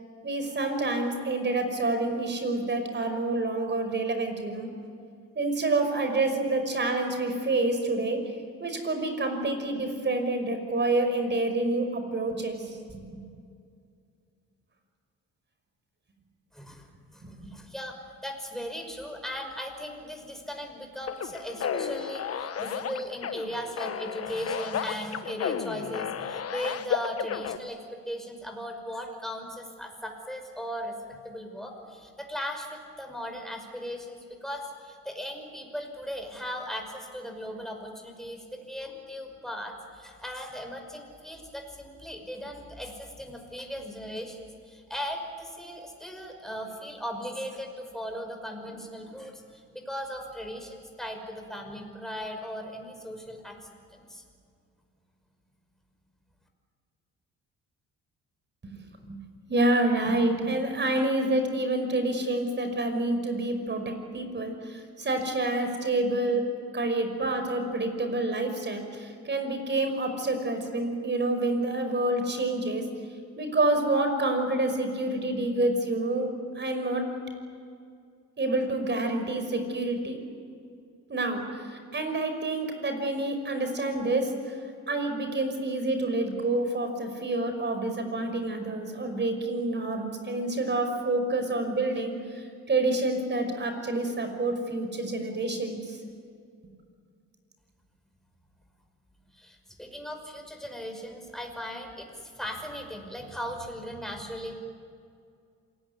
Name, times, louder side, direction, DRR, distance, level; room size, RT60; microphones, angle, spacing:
voice 1, 0.2-4.7 5.4-8.2 8.6-13.2 17.4-17.5 58.6-59.2 59.5-66.4 66.7-72.9 73.4-76.3 76.6-77.1 78.4-80.2 81.1-84.5 84.9-96.0, right 2 dB, 35° right, 6 dB, 5.7 m, -28 dB
voice 2, 16.5-18.0 18.2-54.2 99.3-104.6, equal, ahead, 3 dB, 5.6 m, -38 dB
sound 1, 21.1-27.6, left 7 dB, 50° left, 1.4 m, -33 dB
27.0 x 19.0 x 9.6 m, 2.3 s
cardioid pair, 90°, 30 cm